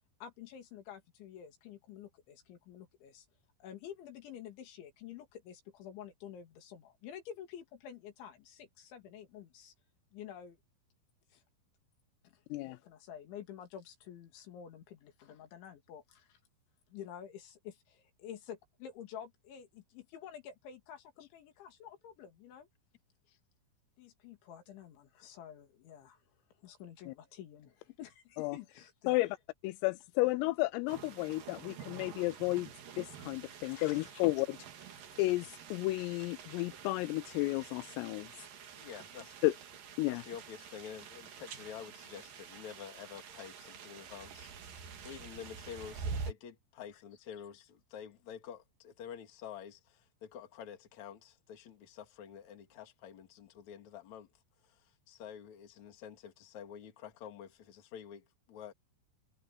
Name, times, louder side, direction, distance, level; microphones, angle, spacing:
voice 1, 0.2-3.3 3.6-9.7 10.1-10.6 11.3-11.4 12.2-16.4 16.9-22.7 24.0-26.2 26.6-29.2 33.5-34.3, left 9 dB, 65° left, 4.7 m, -50 dB
voice 2, 29.6-32.7 33.0-34.5 35.2-38.3 39.4-39.5 40.0-40.2, left 20 dB, 85° left, 3.3 m, -32 dB
sound 1, 30.9-46.3, right 6 dB, 55° right, 3.2 m, -47 dB
voice 3, 38.8-39.4 40.1-54.3 54.6-58.7, left 8 dB, 45° left, 3.2 m, -49 dB
omnidirectional pair, 5.9 m